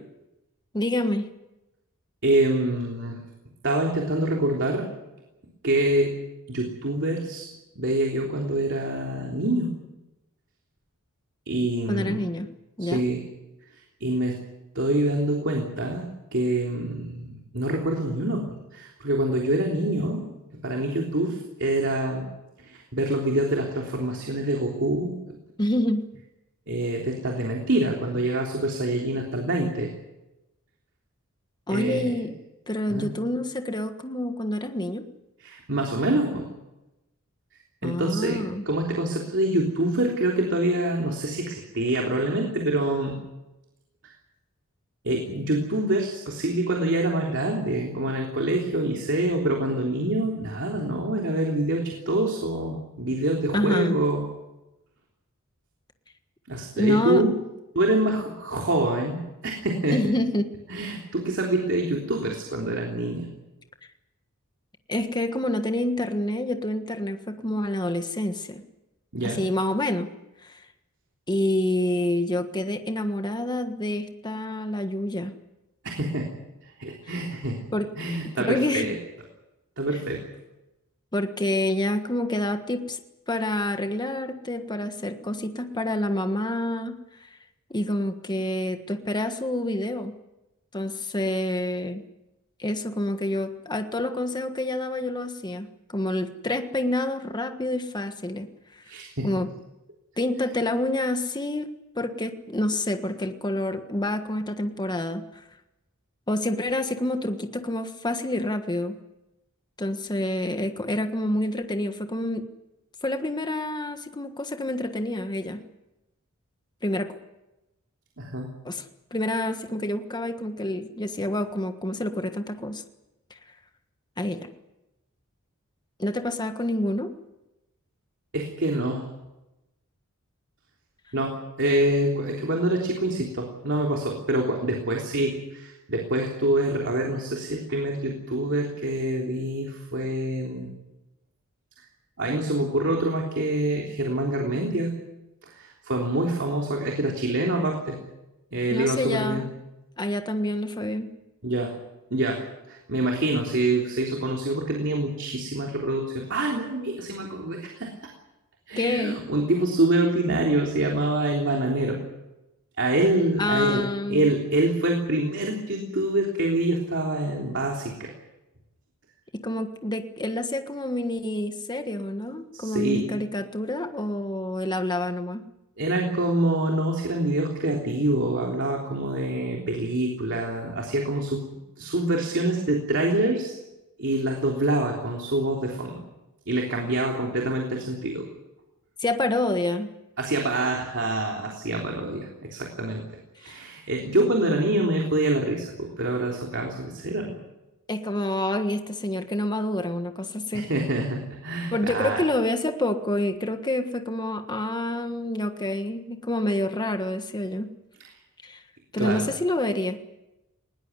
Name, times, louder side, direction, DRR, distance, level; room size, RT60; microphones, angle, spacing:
voice 1, 0.7-1.3 11.9-12.5 12.8-13.0 25.6-26.0 31.7-32.4 32.7-35.0 37.8-38.6 53.5-54.0 56.8-57.2 59.9-60.5 64.9-68.6 69.2-70.1 70.4-70.6 71.3-75.3 77.0-77.1 77.7-77.9 78.4-78.9 81.1-83.0 83.3-87.0 87.7-90.1 90.7-92.0 92.6-95.7 95.9-98.5 99.2-99.5 100.2-101.7 101.9-105.4 106.3-108.9 109.8-112.5 113.0-115.6 116.8-117.1 118.6-118.8 119.1-122.8 124.2-124.5 126.0-127.1 148.7-149.5 150.0-151.1 158.8-159.2 163.4-164.3 169.4-175.4 189.0-189.9 193.4-193.6 197.9-200.7 201.7-207.7 208.4-208.6 208.9-210.0, left 1 dB, 20° left, 7 dB, 1.5 m, -27 dB
voice 2, 2.2-3.2 3.6-4.9 5.6-6.1 6.5-7.5 7.8-9.7 11.5-12.2 12.8-13.2 14.0-14.4 14.8-18.5 18.7-20.2 20.6-22.3 22.6-25.4 26.7-29.9 31.7-32.1 32.9-33.1 35.4-36.5 37.8-43.2 45.0-54.3 56.5-57.3 57.8-60.0 60.7-63.3 69.1-69.4 75.8-76.3 76.8-77.6 78.0-78.9 79.8-80.2 98.9-99.3 118.2-118.5 128.3-129.0 131.1-140.7 142.2-144.9 145.4-148.0 148.5-149.5 151.4-151.7 152.1-157.9 158.7-162.0 162.8-168.1 172.5-173.1 175.8-181.4 181.8-183.6 184.0-186.0 186.5-188.3 190.2-193.0 193.4-197.3 200.5-202.2 209.0-209.3, right 1 dB, 60° right, 1 dB, 3.5 m, -26 dB
20.5 x 19.5 x 9.6 m, 0.97 s
head